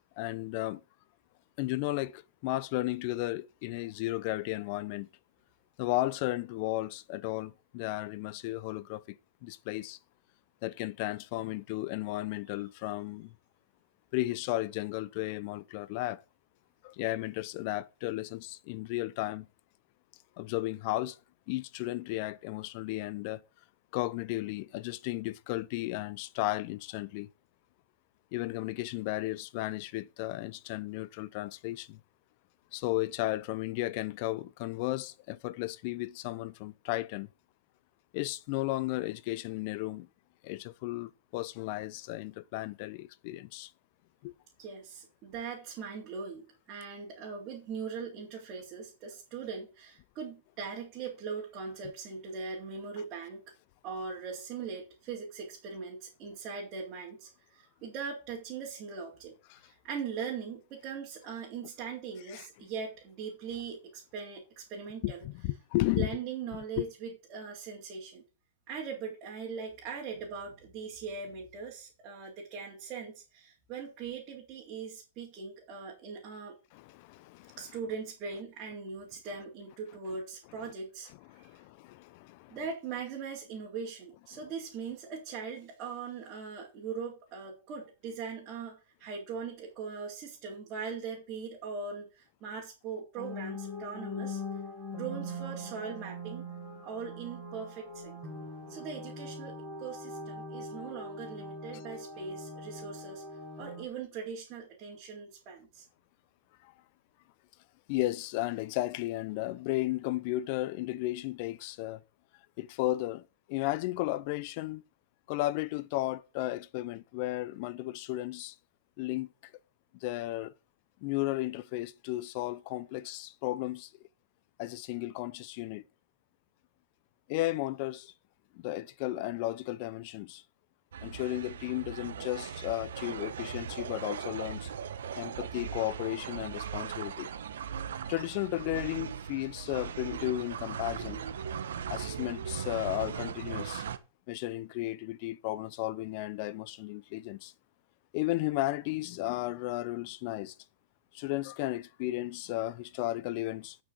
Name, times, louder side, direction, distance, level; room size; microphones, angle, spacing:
voice 1, 0.2-0.8 1.6-5.1 5.8-9.2 9.4-10.0 10.6-13.3 14.1-16.2 16.8-19.5 20.4-21.2 21.5-23.4 23.9-27.3 28.3-32.0 32.7-37.3 38.1-40.1 40.4-43.7 44.2-44.4 59.5-59.6 62.3-62.5 65.0-66.1 66.8-66.9 76.7-77.6 81.3-82.6 106.6-106.7 107.9-112.0 112.6-113.2 113.5-114.8 115.3-118.5 119.0-119.3 120.0-120.5 121.0-123.9 124.6-125.8 127.3-128.1 128.5-130.4 131.0-134.7 135.1-137.3 138.1-141.2 141.9-143.8 144.3-147.5 148.1-150.5 151.1-153.8, left 17 dB, 45° left, 0.7 m, -34 dB
voice 2, 44.6-53.4 53.8-65.2 66.0-68.2 68.7-76.6 77.6-81.6 82.5-94.4 94.9-96.4 96.8-98.2 98.7-103.2 103.6-105.9, right 5 dB, 35° right, 3.8 m, -40 dB
sound 1, 93.2-103.8, left 1 dB, ahead, 5.3 m, -41 dB
sound 2, 130.9-144.0, right 8 dB, 85° right, 1.1 m, -39 dB
10.5 x 6.4 x 7.6 m
hypercardioid pair, 145°, 0 cm